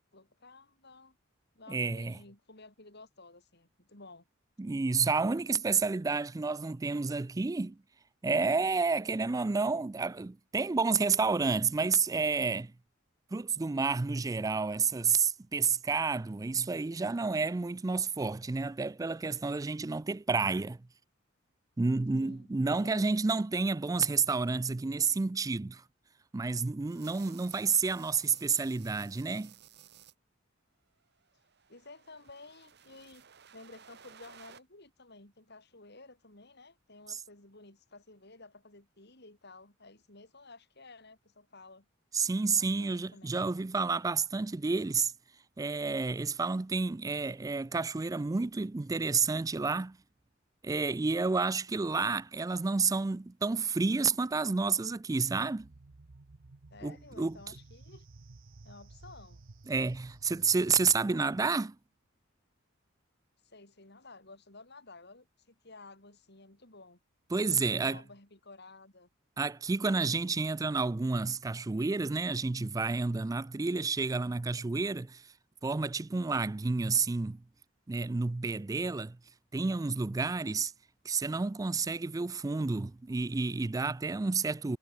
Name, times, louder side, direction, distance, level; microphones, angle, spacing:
voice 1, 0.1-1.2 1.6-4.2 22.2-23.3 31.7-41.9 42.5-43.4 56.7-58.1 58.6-59.4 63.4-67.0 67.6-69.1, left 3 dB, 55° left, 5.7 m, -53 dB
voice 2, 1.7-2.2 4.6-7.8 8.2-12.7 13.3-20.8 21.8-25.8 26.3-29.5 37.1-37.2 42.1-45.1 45.6-50.0 50.6-55.7 56.8-57.4 59.7-61.8 67.3-68.0 69.4-75.2 75.6-77.4 77.9-79.2 79.5-80.7 81.1-84.8, right 4 dB, 15° right, 0.3 m, -30 dB
sound 1, 26.8-30.1 31.3-34.6, right 8 dB, 55° right, 1.5 m, -56 dB
sound 2, 55.6-61.1, right 3 dB, 75° right, 0.9 m, -54 dB
head